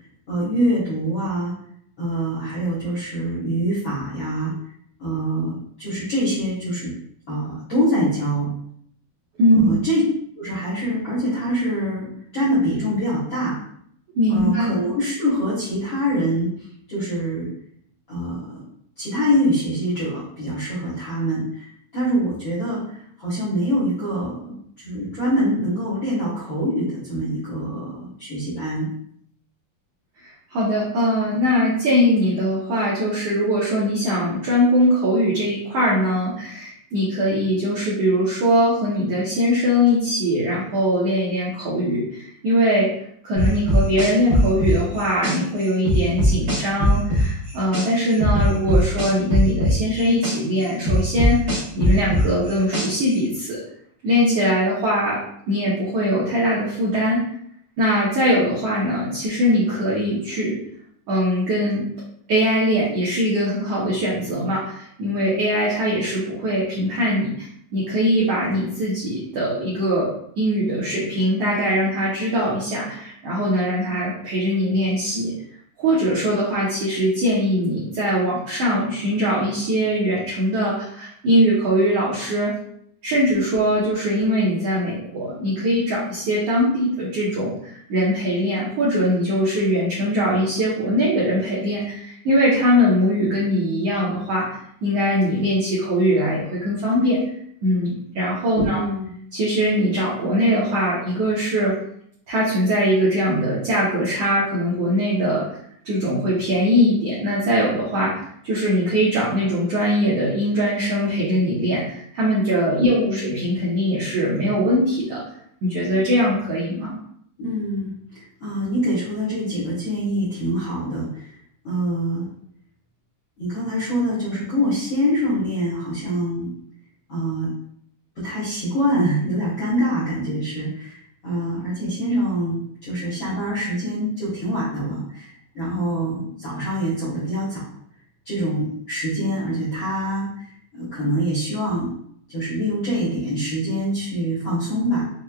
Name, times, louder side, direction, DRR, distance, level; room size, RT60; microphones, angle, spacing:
voice 1, 0.3-1.5 2.0-4.5 5.0-6.9 7.3-8.5 9.5-10.0 10.4-12.1 12.3-13.6 14.3-16.5 16.9-17.5 18.1-18.6 19.0-21.6 21.9-24.5 24.8-28.9 98.6-99.1 112.8-113.2 117.4-117.9 118.4-121.3 121.6-122.3 123.4-126.5 127.1-127.5 128.1-137.6 138.2-140.5 140.7-141.9 142.3-145.0, equal, 70° left, -10 dB, 1.1 m, -24 dB
voice 2, 9.4-9.7 14.1-14.7 30.5-42.9 43.2-51.5 51.7-53.6 54.0-55.2 55.5-57.2 57.8-60.6 61.1-61.8 62.3-67.3 67.7-70.1 70.4-75.3 75.8-82.5 83.0-94.5 94.8-97.2 97.6-98.8 99.3-101.8 102.3-105.5 105.8-115.2 115.6-117.0, equal, 80° right, -7 dB, 1.3 m, -21 dB
sound 1, 43.4-45.4 45.9-47.9 48.2-50.4 50.9-53.1, equal, 65° right, 1.0 m, -19 dB
6.0 x 2.2 x 2.2 m, 0.67 s
omnidirectional pair, 3.9 m